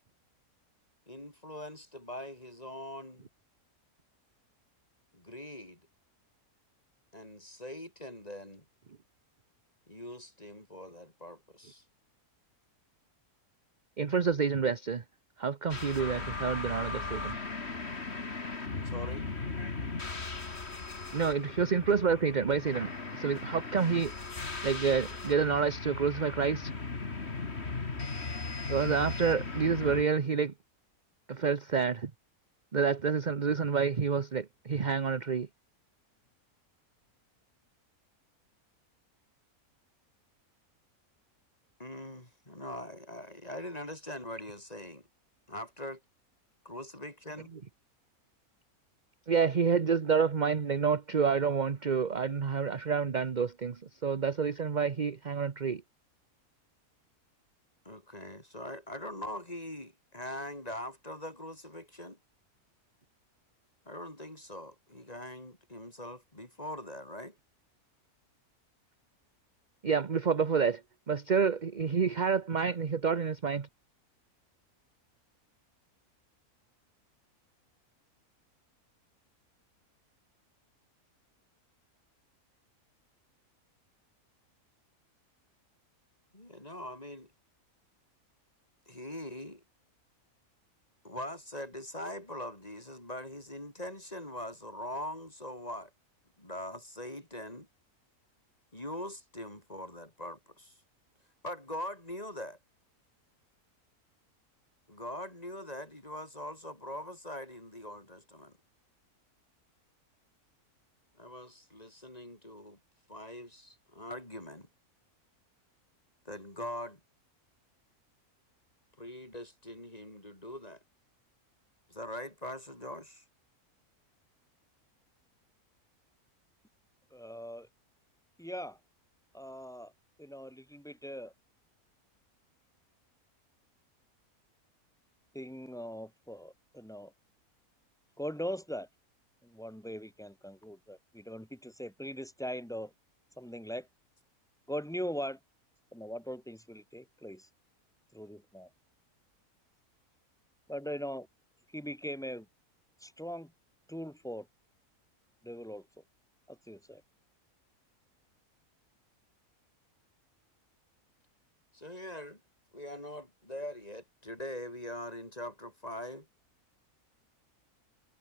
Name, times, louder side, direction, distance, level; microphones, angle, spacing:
voice 1, 1.1-3.3 5.1-5.8 7.1-8.6 9.9-11.8 18.7-19.3 41.8-45.0 45.5-46.0 46.6-47.5 57.8-62.2 63.9-67.4 86.3-87.3 88.9-89.6 91.0-95.9 96.4-97.7 98.7-100.7 101.4-102.6 104.9-108.6 111.2-112.8 113.1-114.7 116.3-117.0 119.0-120.8 121.9-123.2 161.7-162.4 162.7-166.3, left 1 dB, 25° left, 4.3 m, -42 dB
voice 2, 14.0-15.0 15.4-17.4 21.1-24.1 24.6-26.7 28.7-30.5 31.3-32.1 32.7-35.5 49.3-55.8 69.8-73.7, right 6 dB, 35° right, 0.9 m, -28 dB
sound 1, 15.7-30.0, left 3 dB, 45° left, 2.6 m, -38 dB
voice 3, 127.1-127.7 128.4-128.8 129.3-129.9 130.2-131.3 135.3-137.1 138.2-138.9 139.4-142.9 143.4-143.9 144.7-145.4 145.9-147.5 148.1-148.7 150.7-151.3 151.7-152.5 153.0-153.5 153.9-154.5 155.4-156.0 156.5-157.0, equal, ahead, 5.7 m, -40 dB
omnidirectional pair, 1.6 m